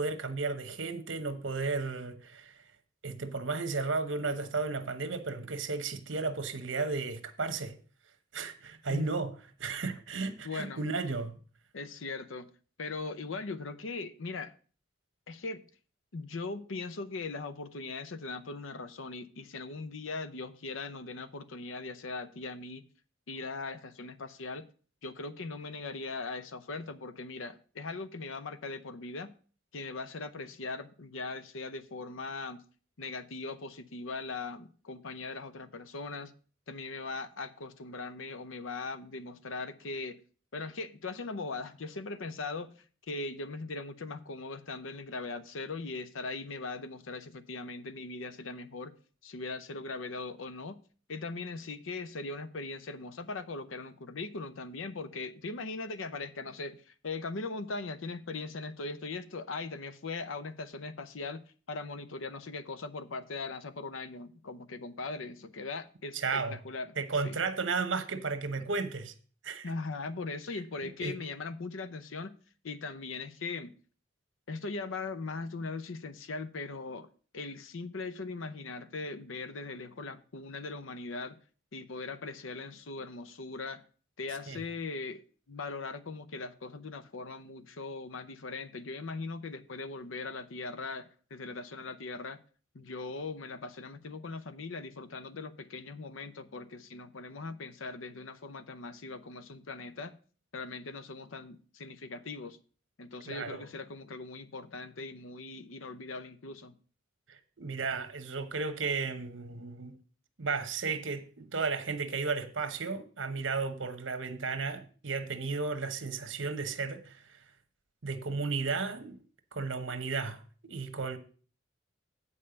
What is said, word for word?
poder cambiar de gente, no poder, este, por más encerrado que uno haya estado en la pandemia, pero que sea existía la posibilidad de escaparse. Ay, no, Bueno, un año. es cierto, pero igual yo creo que, mira, es que yo pienso que las oportunidades se te dan por una razón y, y si algún día Dios quiera nos den la oportunidad, ya sea a ti y a mí, ir a la estación espacial, yo creo que no me negaría a esa oferta porque mira, es algo que me va a marcar de por vida, que me va a hacer apreciar ya sea de forma negativa o positiva la compañía de las otras personas, también me va a acostumbrarme o me va a demostrar que, bueno, es que te voy a hacer una bobada, yo siempre he pensado que yo me sentiría mucho más cómodo estando en gravedad cero y estar ahí me va a demostrar si efectivamente mi vida sería mejor si hubiera cero gravedad o, o no. Y también en sí que sería una experiencia hermosa para colocar en un currículum también, porque tú imagínate que aparezca, no sé, eh, Camilo Montaña tiene experiencia en esto y esto y esto, ah, y también fue a una estación espacial para monitorear no sé qué cosa por parte de la NASA por un año, como que compadre, eso queda Chao. espectacular, Te sí. contrato nada más que para que me cuentes. Ajá, por eso, y es por el que me Eh, llaman mucho la atención, y también es que esto ya va más de un lado existencial, pero el simple hecho de imaginarte ver desde lejos la cuna de la humanidad y poder apreciarla en su hermosura, te sí. hace valorar como que las cosas de una forma mucho más diferente. Yo imagino que después de volver a la Tierra, desde la estación a la Tierra, yo me la pasaré más tiempo con la familia, disfrutando de los pequeños momentos, porque si nos ponemos a pensar desde una forma tan masiva como es un planeta, realmente no somos tan significativos. Entonces yo creo que Claro. será como que algo muy importante y muy inolvidable incluso. Mira, yo creo que mm, va, sé que toda la gente que ha ido al espacio ha mirado por la ventana y ha tenido la sensación de ser de comunidad con la humanidad y con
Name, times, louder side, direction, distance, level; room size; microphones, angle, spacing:
voice 1, 0.0-2.6 3.0-7.8 8.3-9.3 9.6-11.4 66.1-66.6 67.0-69.1 69.4-69.7 70.8-71.2 84.5-84.6 103.3-103.6 107.3-110.0 110.4-117.4 118.0-119.2 119.5-121.2, right 4 dB, 70° right, 1.0 m, -34 dB
voice 2, 10.4-10.8 11.7-12.5 12.8-14.5 15.3-15.6 16.1-22.8 23.3-24.7 25.0-29.3 29.7-32.6 33.0-36.3 36.7-40.2 40.5-48.9 49.2-50.8 51.1-66.9 67.2-67.4 69.6-72.3 72.6-73.7 74.5-77.1 77.3-81.4 81.7-83.8 84.2-85.2 85.5-92.4 92.7-100.1 100.5-102.6 103.0-106.8, left 3 dB, 90° left, 0.7 m, -40 dB
8.1 x 5.4 x 6.8 m
head